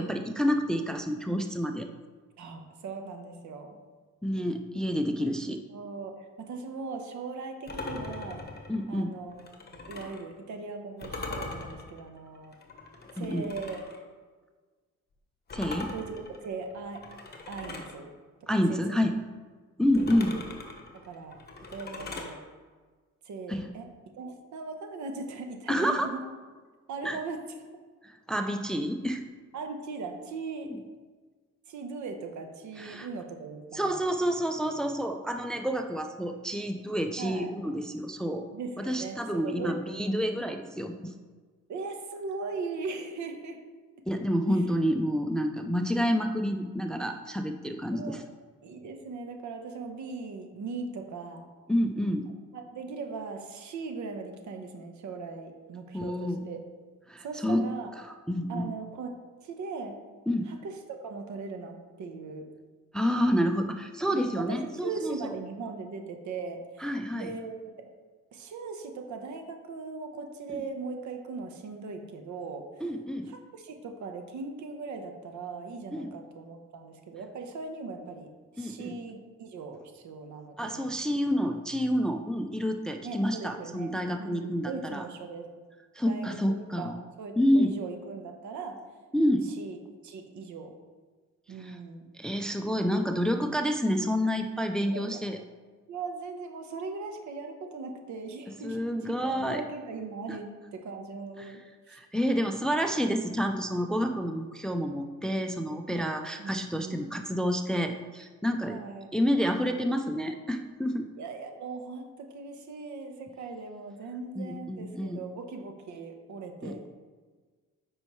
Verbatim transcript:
やっぱり行かなくていいから、その教室まで。あ、そうなんですよ。ね、家でできるし。そう、私も将来的には、うんうん。あの、いわゆるイタリア語も聞こうと思うんですけど、あの、せうんうん。せいドイツ語とせアイアインズとかアインズ、はい。うせつんうん。だから、イタリア語で、せはい。え、イタリア、あ、わかんなくなっちゃった。イタリア語のアルファベット。アビチー。アンチだ、チチドゥエとかチウノとかですかそうね。そうそうそうそうそうそう。あのね、語学はそう、チードゥエ、チーウノはですよ。そい。でう。私多すよね。そ分今 ビードゥエぐらいですよ。う。えー、すごい。いや、でも本当にもうなんか間違えまくりながら喋ってる感じです。うん、いいですね。だから私も ビーに とか、うんうん。あ、できれば シー ぐらいまで行きたいですね。将来目お標としお、て。そしたそうら、か。うんうあの、ん。こっちでうん。博士とかも取れるなっていう。ああ、なるほど。あ、そうですよね。私、そう修士まで日そうそう。本で出てて、はいはい。で、修士とか大学をこっちうんでもう一回行くのはしんどいけど、うんうん。博士とかで研究ぐらいだったらいいじゃないかうんと思ったんですけど、やっぱりそれにもやっぱり うんうん。C 以上必要なのあ、そう、で、シーウノ、チーウノ、うん、いるって聞きね、いるでました。そのすよね。大学に行くんだドイツも一ったら。緒です。そっかそ大学とかっか。そういうとこ以うん、上行くんだったら うん。シーワン 以上。うん。えー、すごい。なんか努力家ですね。そんないっぱい勉強して。いや、全然もうそれぐらいしかやることなくて、すご時間だい。けが今あるって感じなので。えー、でも素晴らしいです。ちゃんとその語学の目標も持って、そのオペラ歌手としても活動して、なんかはい。夢で溢れてますね。いやいや、もうほんと厳しい世界でもう全うんうん然ですけど、うん。ボキボキ折れて、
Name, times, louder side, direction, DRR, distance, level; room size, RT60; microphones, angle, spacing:
voice 1, 0.0-1.9 4.2-5.6 8.7-9.1 13.2-13.5 15.5-15.9 18.5-19.1 19.8-20.3 23.5-23.7 25.7-26.1 27.0-27.2 28.0-29.2 32.8-33.1 33.7-38.5 38.8-41.1 44.1-48.2 51.7-52.3 55.9-56.4 57.1-57.6 58.3-58.7 60.3-60.5 62.9-65.4 66.8-67.3 70.5-70.6 72.8-73.3 75.9-76.1 78.6-78.9 80.6-85.0 86.0-87.0 87.4-87.8 89.1-89.5 91.6-91.8 92.2-95.4 98.6-99.6 101.9-108.7 109.1-111.1 114.4-115.2 116.6-116.8, equal, ahead, 5 dB, 0.4 m, -29 dB
voice 2, 2.4-3.8 5.7-8.4 8.9-9.4 9.7-12.5 13.1-13.8 15.9-17.0 17.5-18.1 18.4-19.1 20.0-20.4 20.9-21.4 21.7-22.4 23.2-23.9 24.1-26.2 26.9-27.4 29.5-30.7 31.7-33.9 37.2-37.5 38.5-39.8 41.7-43.6 44.5-44.6 47.9-48.2 48.6-51.5 52.5-56.6 57.2-57.9 58.5-60.0 60.4-62.5 64.1-67.8 68.3-72.6 73.3-80.9 83.0-83.9 84.2-85.5 86.1-88.8 89.4-89.8 90.0-90.7 91.5-92.0 94.9-95.2 95.9-101.6 101.9-102.0 102.7-102.8 103.1-103.3 106.4-107.1 108.7-109.3 111.2-116.9, right 4 dB, 70° right, 5 dB, 1.0 m, -39 dB
sound 1, 7.7-10.3 11.0-14.0 15.5-18.0 19.9-22.4, left 3 dB, 35° left, 1.2 m, -41 dB
8.6 x 5.4 x 3.2 m, 1.4 s
cardioid pair, 90°, 30 cm